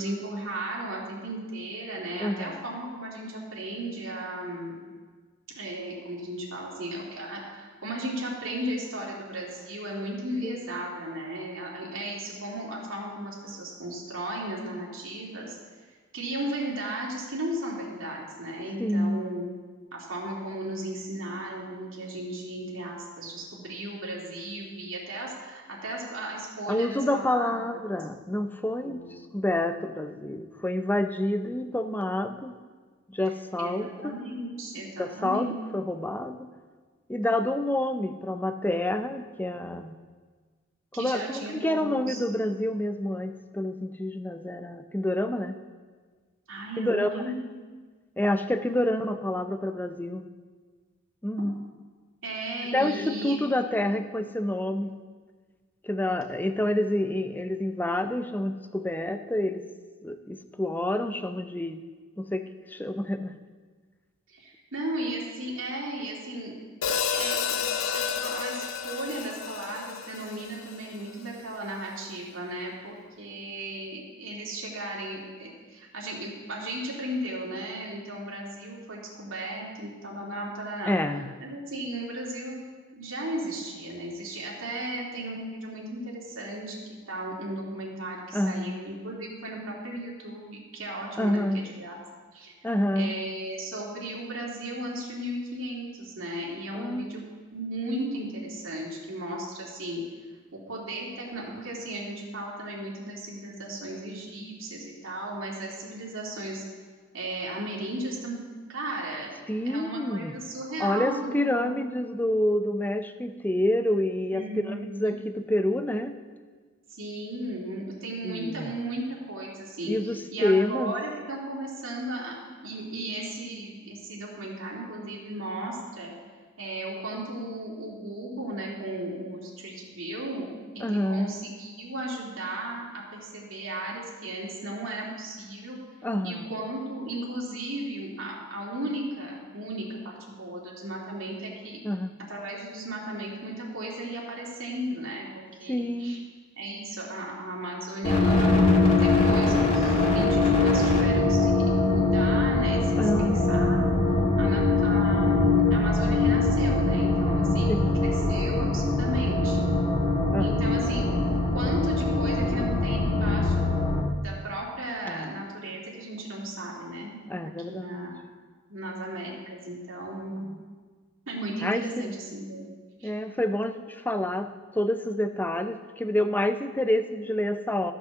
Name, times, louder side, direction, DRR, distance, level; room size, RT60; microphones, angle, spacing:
voice 1, 0.0-4.8 5.5-15.6 16.1-19.5 19.9-27.6 28.8-29.2 33.6-35.6 40.9-42.2 46.5-47.6 52.2-53.4 64.3-66.6 67.1-67.6 67.9-80.9 81.4-82.6 82.9-86.8 87.1-92.0 92.3-92.5 92.9-100.0 100.5-106.6 107.1-108.4 108.7-109.3 109.6-111.7 114.3-115.2 116.9-122.3 122.6-126.1 126.6-135.8 136.2-141.8 142.3-146.2 146.6-148.6 149.0-153.8 154.4-159.6 160.4-163.7 164.2-167.2 167.7-168.2 168.7-170.4 171.3-172.7 173.0-173.1, right 1 dB, 70° right, -3 dB, 3.0 m, -35 dB
voice 2, 2.2-2.6 10.4-10.7 18.8-19.2 26.7-32.5 33.1-34.1 35.0-36.5 37.1-40.0 40.9-45.6 46.8-47.2 48.2-50.2 51.2-51.6 52.7-54.9 55.8-59.6 60.0-61.8 62.2-63.4 80.9-81.3 88.3-88.7 91.2-91.6 92.6-93.1 96.7-97.1 109.5-110.3 110.8-116.2 118.2-118.7 119.9-120.9 130.8-131.3 136.0-136.5 141.8-142.1 145.7-146.2 153.0-153.4 157.7-157.9 160.3-160.6 165.0-165.4 167.3-168.0 170.4-170.6 171.6-172.1 173.0-177.9, left 1 dB, 10° left, 8 dB, 0.6 m, -28 dB
Hi-hat, 66.8-71.1, left 7 dB, 80° left, 0.8 m, -31 dB
sound 1, 148.0-164.0, left 3 dB, 30° left, 2.2 m, -23 dB
14.0 x 6.2 x 6.9 m, 1.5 s
head